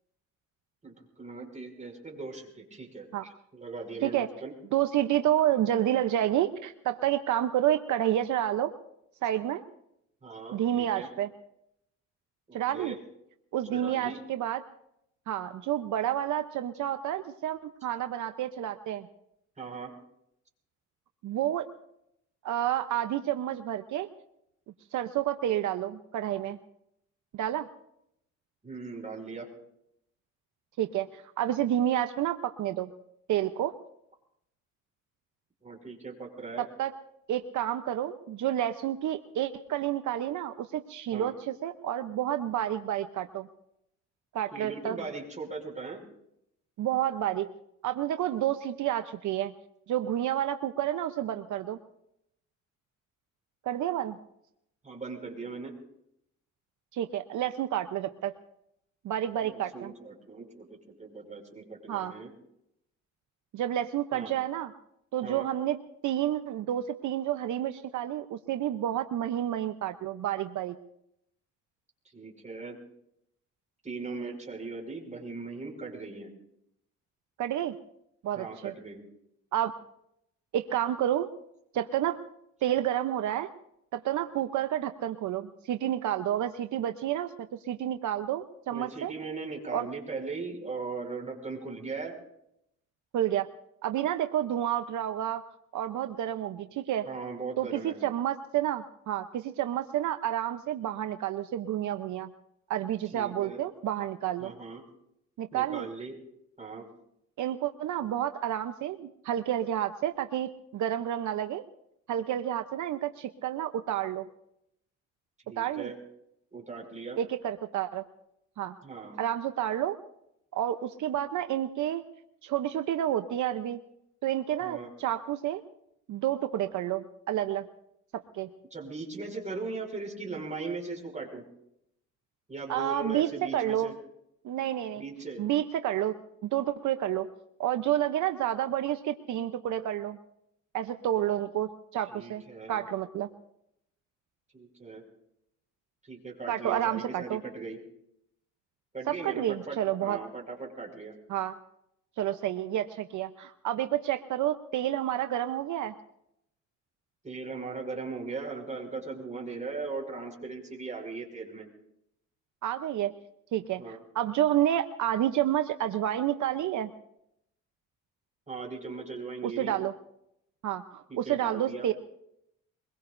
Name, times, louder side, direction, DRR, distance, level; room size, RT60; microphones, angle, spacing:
voice 1, 0.8-3.1 3.5-4.5 10.2-11.1 12.5-13.0 13.7-14.2 19.6-19.9 28.6-29.5 35.6-36.7 41.1-41.3 44.5-46.0 54.8-55.7 59.4-62.3 64.1-64.4 65.2-65.5 72.1-72.8 73.8-76.3 78.3-79.0 88.7-92.2 97.0-98.0 103.1-103.6 104.4-104.8 105.5-106.1 106.6-106.8 115.5-116.0 116.5-117.2 118.8-119.2 124.6-124.9 128.7-131.4 132.5-133.9 135.0-135.4 142.1-142.9 144.5-145.0 146.0-147.8 148.9-151.1 157.2-161.7 163.8-164.0 168.5-169.7 171.1-171.9, right 4 dB, 25° right, 1 dB, 5.5 m, -39 dB
voice 2, 4.7-8.7 9.2-9.6 10.5-11.3 12.5-12.9 13.5-14.6 15.3-19.1 21.2-21.7 22.4-24.1 24.9-26.6 27.3-27.7 30.8-32.9 33.3-33.7 36.6-36.9 37.3-43.5 44.3-45.0 46.8-47.5 47.8-49.5 49.9-51.8 53.6-54.2 56.9-58.3 59.0-59.9 61.9-62.1 63.5-64.7 65.1-65.8 66.0-70.8 77.4-77.7 78.2-78.7 79.5-79.7 80.5-81.3 81.7-82.2 82.6-83.5 83.9-89.1 89.7-89.9 93.1-93.5 93.8-95.4 95.7-97.1 97.6-102.3 102.7-104.5 105.4-105.9 107.4-111.6 112.1-114.3 115.6-115.9 117.2-118.0 118.6-118.7 119.2-120.0 120.5-122.0 122.4-123.8 124.2-125.6 126.1-127.7 128.3-128.5 132.7-133.9 134.4-135.0 135.4-136.1 136.4-137.3 137.6-140.2 140.7-142.4 142.7-143.3 146.5-147.4 149.1-150.2 151.3-151.5 152.2-155.9 162.6-163.1 163.5-166.9 169.4-169.9 170.6-171.9, right 12 dB, 75° right, 8 dB, 0.9 m, -29 dB
23.5 x 21.5 x 2.7 m, 0.77 s
cardioid pair, 90°, 30 cm